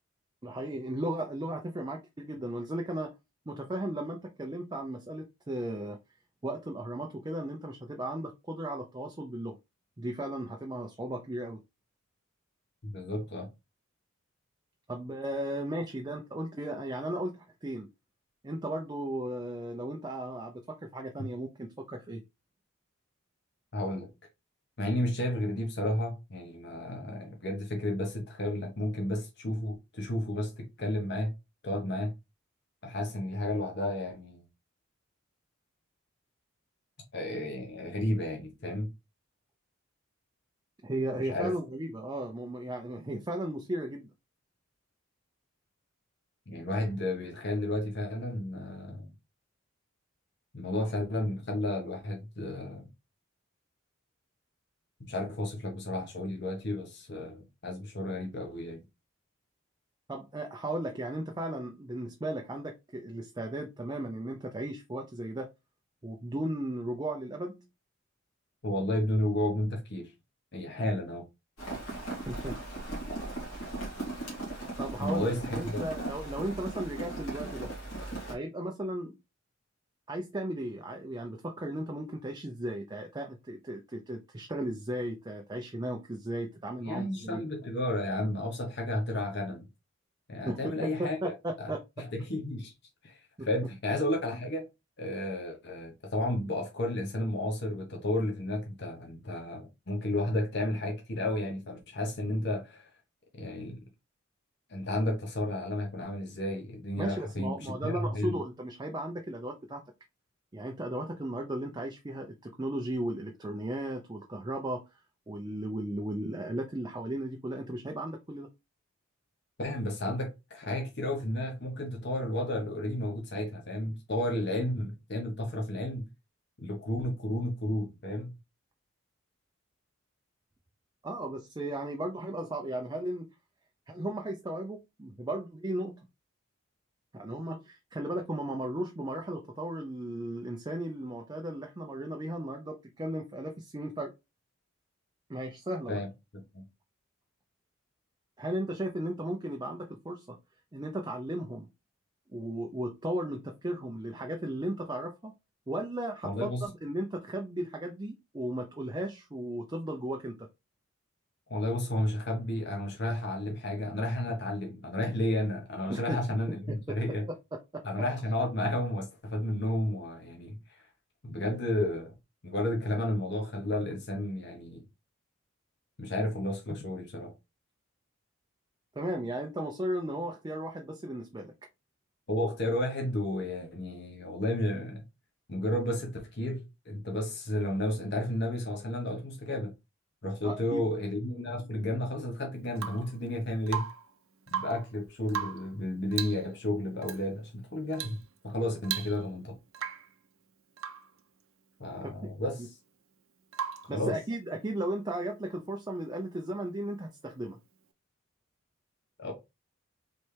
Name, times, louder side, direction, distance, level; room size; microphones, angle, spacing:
voice 1, 0.4-3.1 3.5-6.0 6.4-9.6 10.0-11.6 14.9-17.9 18.4-22.2 40.8-44.1 60.1-65.5 66.0-67.6 72.3-72.6 74.8-77.7 78.3-79.2 80.1-87.4 90.5-91.8 93.4-93.5 107.0-109.8 110.5-115.0 115.3-118.5 131.0-133.3 133.9-136.0 137.1-144.1 145.3-146.0 148.4-150.4 150.7-151.7 152.3-155.3 155.7-160.5 165.9-166.2 166.9-167.0 167.5-167.8 179.0-181.5 190.4-190.8 202.6-202.7 203.9-207.6, right 1 dB, 20° right, 0.4 m, -36 dB
voice 2, 12.8-13.5 23.7-24.1 24.8-31.3 31.6-32.1 32.8-34.4 37.1-38.9 41.2-41.5 46.5-49.1 50.5-52.9 55.0-58.8 68.6-70.1 70.5-71.2 75.0-75.9 86.8-89.7 90.3-91.3 91.6-91.7 92.0-92.7 93.0-94.7 95.0-102.9 103.3-103.8 104.7-108.4 119.6-126.1 126.6-128.3 145.9-146.1 146.5-146.6 156.2-156.6 161.5-167.2 167.8-170.9 171.2-172.1 172.4-174.8 176.0-177.3 182.3-185.0 185.5-189.7 190.2-193.8 194.5-198.2 198.4-199.6 201.8-202.7 203.9-204.2 209.2-209.3, left 1 dB, 55° left, 1.0 m, -32 dB
Rain, 71.6-78.3, right 2 dB, 85° left, 2.1 m, -38 dB
Rain / Water tap faucet / Drip, 192.7-193.1 193.7-194.1 194.4-194.9 195.3-195.7 196.1-196.5 197.0-197.2 197.9-198.2 198.5-198.6 198.8-199.4 199.7-200.1 200.8-201.1 203.5-204.0 205.9-206.0, right 8 dB, 80° right, 0.6 m, -36 dB
4.2 x 3.2 x 3.2 m
head